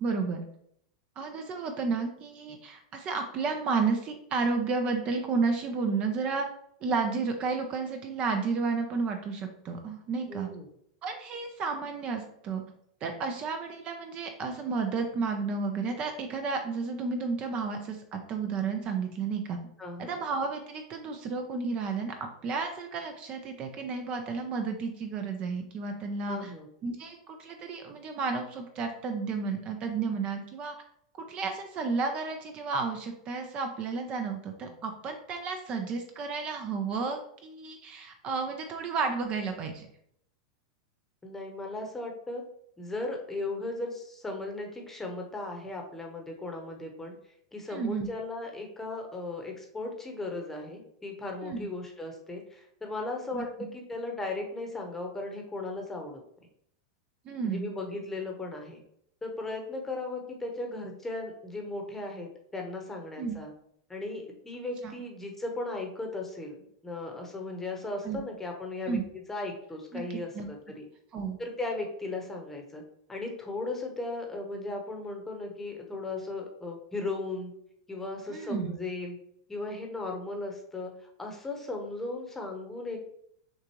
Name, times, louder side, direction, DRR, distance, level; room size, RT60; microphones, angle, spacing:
voice 1, 0.0-0.4 1.2-6.5 6.8-10.5 11.0-12.6 13.0-19.6 20.0-26.5 26.8-30.7 31.3-39.9 47.7-48.1 51.4-51.7 53.3-53.4 57.3-57.7 63.2-63.4 64.8-64.9 68.0-68.2 68.9-69.0 69.9-70.0 70.3-70.5 71.1-71.4 78.3-78.7, right 4 dB, 35° right, 5 dB, 0.6 m, -32 dB
voice 2, 10.3-10.7 19.8-20.2 26.3-26.7 41.2-42.4 42.8-47.1 47.5-56.2 57.4-58.8 59.2-63.5 63.9-70.9 71.4-72.8 73.1-77.5 77.9-79.2 79.5-80.9 81.2-83.0, left 2 dB, 10° left, 2 dB, 1.0 m, -37 dB
6.5 x 2.4 x 3.0 m, 0.70 s
hypercardioid pair, 120°, 3 cm